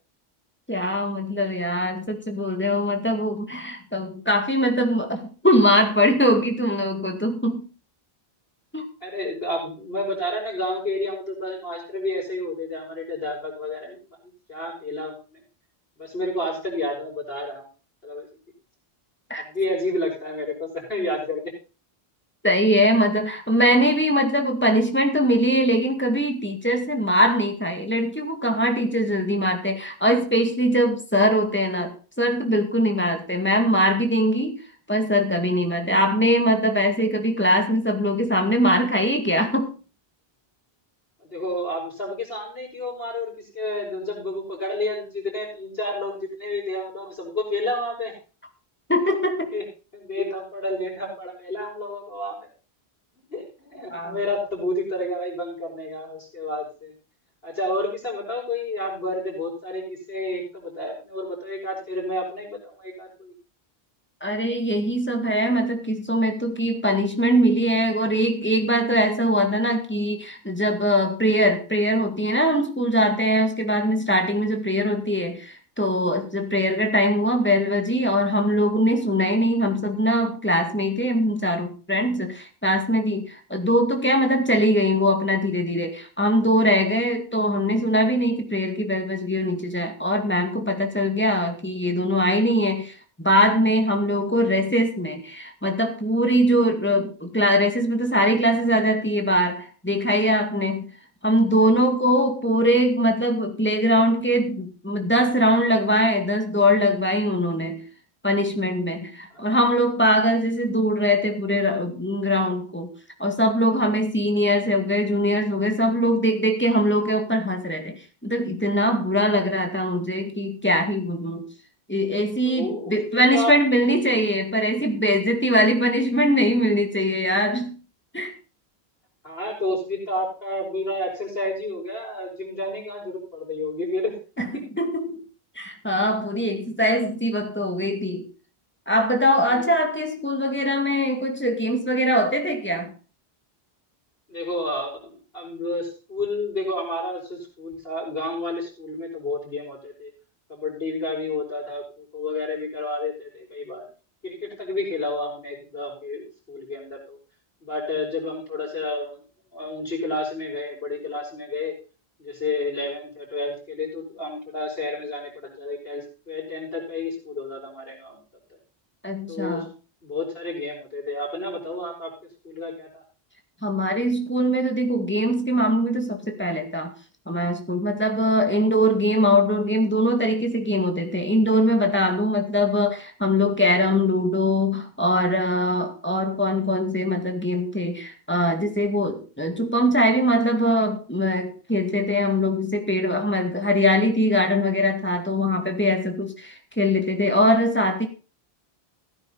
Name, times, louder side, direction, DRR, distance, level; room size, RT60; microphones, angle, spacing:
voice 1, 0.7-7.7 8.7-8.8 19.3-19.4 22.4-34.6 34.9-39.7 48.9-49.5 53.9-54.2 64.2-100.9 101.2-107.8 108.2-112.9 113.2-121.5 121.9-127.8 128.1-128.3 134.4-135.2 135.6-138.3 138.9-142.9 169.0-169.7 173.6-176.9 177.3-198.1, equal, 10° left, 4 dB, 2.2 m, -22 dB
voice 2, 9.0-14.0 14.5-15.4 16.0-17.7 18.0-18.3 19.4-21.4 41.2-48.1 49.1-49.2 49.5-49.6 49.9-52.5 53.3-56.9 57.4-63.3 109.3-109.4 122.5-124.1 129.2-134.1 139.5-139.7 144.3-150.1 150.5-153.8 154.2-157.2 157.6-159.2 159.5-161.8 162.2-168.2 169.3-169.7 170.0-172.1 172.4-173.0, left 2 dB, 70° left, -4 dB, 5.8 m, -30 dB
16.0 x 9.6 x 4.1 m, 0.34 s
omnidirectional pair, 1.0 m